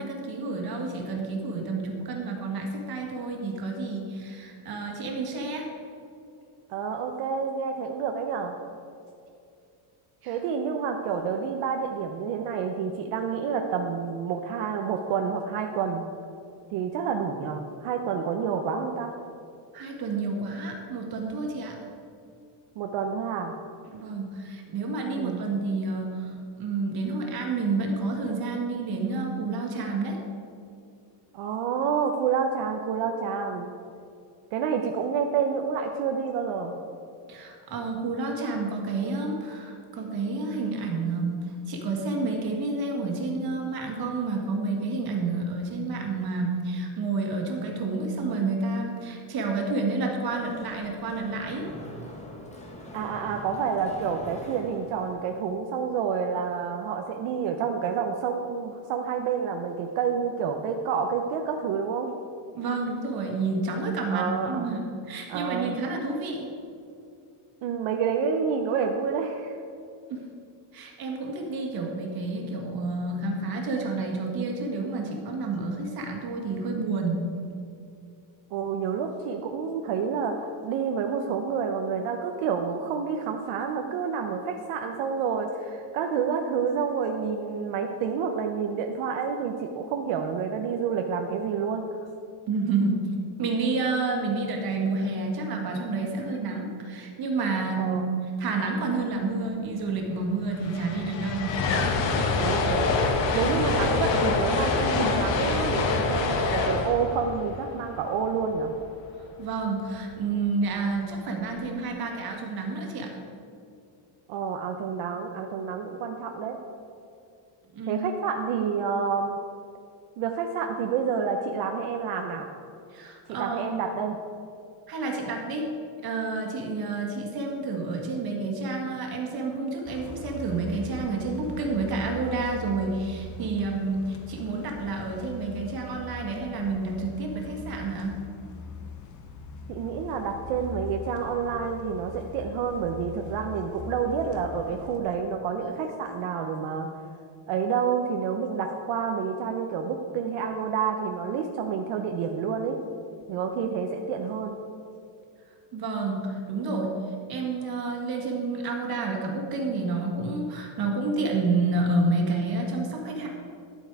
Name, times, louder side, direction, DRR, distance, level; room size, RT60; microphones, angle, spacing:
voice 1, 0.0-5.7 10.2-10.4 19.7-21.8 23.9-30.2 37.3-41.4 41.7-51.7 62.5-66.5 70.1-70.3 70.7-77.2 92.5-93.0 93.4-98.0 98.4-101.6 109.4-113.1 117.7-118.0 122.9-123.7 124.9-125.7 126.0-138.2 155.7-157.0 157.3-163.3, right 3 dB, 45° right, 1 dB, 1.9 m, -29 dB
voice 2, 6.7-8.6 10.3-16.0 16.7-19.2 22.8-23.5 25.1-25.5 31.3-33.7 34.5-36.8 52.9-62.1 64.1-64.8 65.3-65.8 67.6-69.6 78.5-91.9 97.8-98.1 102.4-103.0 103.3-108.7 114.3-116.6 117.9-119.4 120.2-122.5 123.3-124.2 139.7-146.9 147.5-152.8 153.3-154.6, right 6 dB, 80° right, 3 dB, 0.8 m, -29 dB
Mechanisms, 50.3-55.5, equal, 15° left, 1.1 m, -43 dB
sound 1, 100.1-100.2 100.4-108.6, left 3 dB, 60° left, 1.3 m, -26 dB
sound 2, 129.8-145.0, left 2 dB, 35° left, 0.9 m, -41 dB
11.0 x 8.0 x 4.7 m, 2.5 s
cardioid pair, 170°, 49 cm